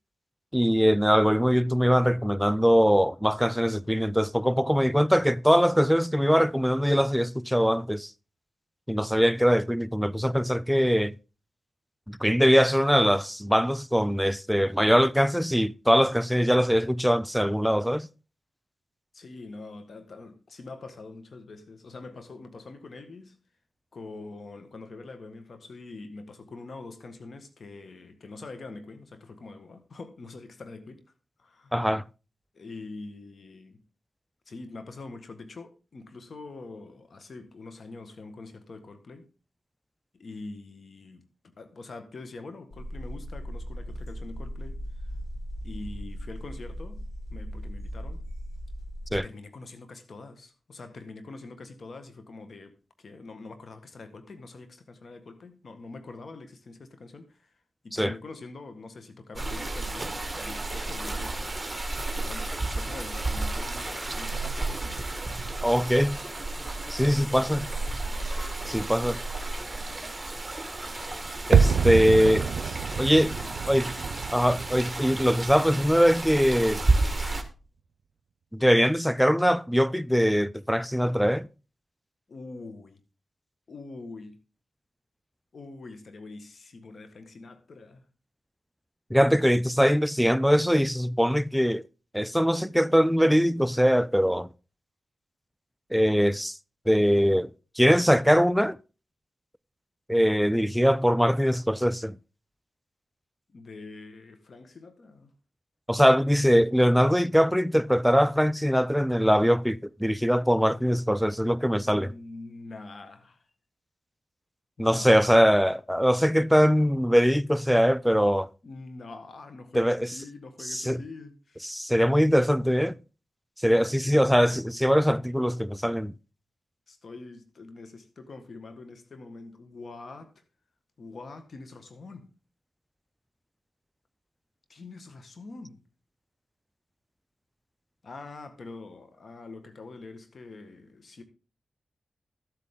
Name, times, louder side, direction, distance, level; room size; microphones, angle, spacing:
voice 1, 0.5-8.1 8.9-11.1 12.1-18.1 31.7-32.0 49.1-49.2 58.0-58.1 65.6-66.2 66.9-67.7 68.7-69.2 71.5-72.4 73.0-73.3 73.7-73.8 74.3-76.8 78.5-81.5 89.1-91.8 92.1-94.5 95.9-96.6 96.9-97.5 97.8-98.8 100.1-102.2 105.9-112.1 114.8-118.5 119.7-120.1 120.7-121.0 121.6-123.0 123.6-126.1, equal, ahead, 0.4 m, -22 dB
voice 2, 19.1-23.3 23.9-31.0 31.4-31.7 32.5-33.8 34.4-39.3 40.1-45.1 45.6-47.0 47.3-48.2 49.2-57.5 57.8-61.5 62.1-65.0 73.3-73.5 74.0-74.1 82.3-83.0 83.7-84.4 85.5-88.0 103.5-105.3 111.8-113.4 114.8-115.4 118.6-121.7 124.0-124.3 126.9-130.4 131.0-132.3 134.7-135.8 138.0-141.2, left 3 dB, 65° left, 1.6 m, -44 dB
sound 1, 42.7-49.2, equal, 80° left, 2.2 m, -38 dB
sound 2, 59.4-77.4, right 2 dB, 20° right, 1.9 m, -32 dB
sound 3, 71.5-76.5 76.7-76.8, right 6 dB, 80° right, 0.5 m, -27 dB
13.0 x 8.2 x 3.8 m
cardioid pair, 45°, 0 cm